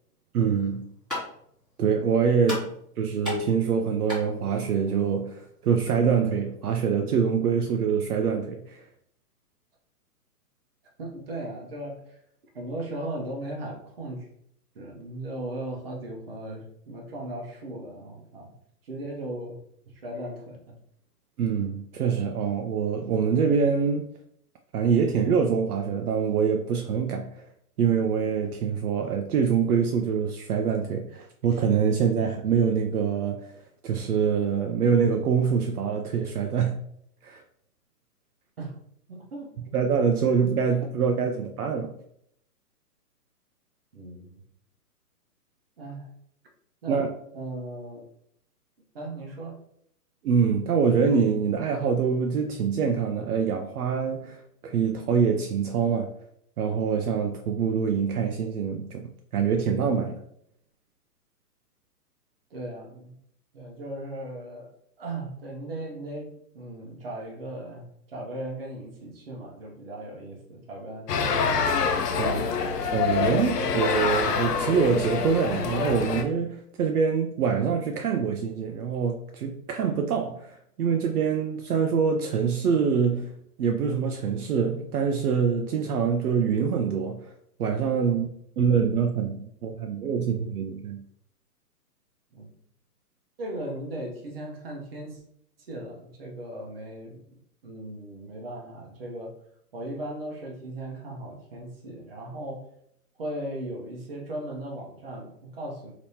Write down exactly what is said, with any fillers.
嗯，对，我也就是听说很多人滑雪就就摔断腿，滑雪的最终归宿就是摔断腿。对啊，就很多时候你都没法控制。是，就我有好几个朋友什么撞到树了，我靠，直接就摔断腿了。嗯，确实哦，我我们这边反正也挺热衷滑雪的，但我也不是很敢，因为我也听说，呃，最终归宿就是摔断腿，我可能现在还没有那个，就是没有那个功夫去把我的腿摔断，摔断了之后就不该不知道该怎么办了。嗯，哎，那那嗯，啊，你说。嗯，但我觉得你你的爱好都其实挺健康的，呃，养花可以陶冶情操嘛，然后像徒步露营看星星，就感觉挺浪漫的。对啊，对，就是，对你得你得嗯找一个找个人跟你一起去嘛，就比较有意思，找个那个对吧？呃，我我其实我结婚了，然后我们在这边晚上去看过星星，然后其实看不到，因为这边虽然说城市也不是什么城市，但是经常就是云很多，晚上冷得很，然后还没有星星给你看。这个你得提前看天气了，这个没，嗯，没办法，这个我一般都是提前看好天气，然后会有一些专门的网站告诉你。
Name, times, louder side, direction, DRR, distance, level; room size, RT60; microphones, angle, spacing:
voice 1, 0.3-0.9 1.8-2.7 3.0-8.8 21.4-24.1 24.7-27.3 27.8-33.5 33.8-36.8 37.2-37.4 39.7-41.9 46.9-47.1 50.2-56.1 56.6-60.2 72.2-72.5 72.9-83.3 83.6-87.3 87.6-88.3 88.6-91.0, right 6 dB, 65° right, 3 dB, 0.5 m, -25 dB
sound 1, 0.6-5.9, left 1 dB, ahead, 0.7 m, -39 dB
voice 2, 11.0-12.2 12.5-14.3 14.7-18.5 18.8-19.6 20.0-20.7 38.6-38.8 39.1-39.5 40.6-41.3 43.9-44.4 45.8-46.1 46.8-47.1 47.3-48.0 48.9-49.6 62.5-63.1 63.5-64.7 65.0-71.5 92.3-92.5 93.4-95.2 95.7-97.4 97.6-99.3 99.7-102.6 103.2-105.9, right 1 dB, 40° right, -1 dB, 0.8 m, -37 dB
sound 2, 71.1-76.2, left 5 dB, 80° left, 0.7 m, -26 dB
3.4 x 2.9 x 2.7 m, 0.71 s
hypercardioid pair, 175°, 47 cm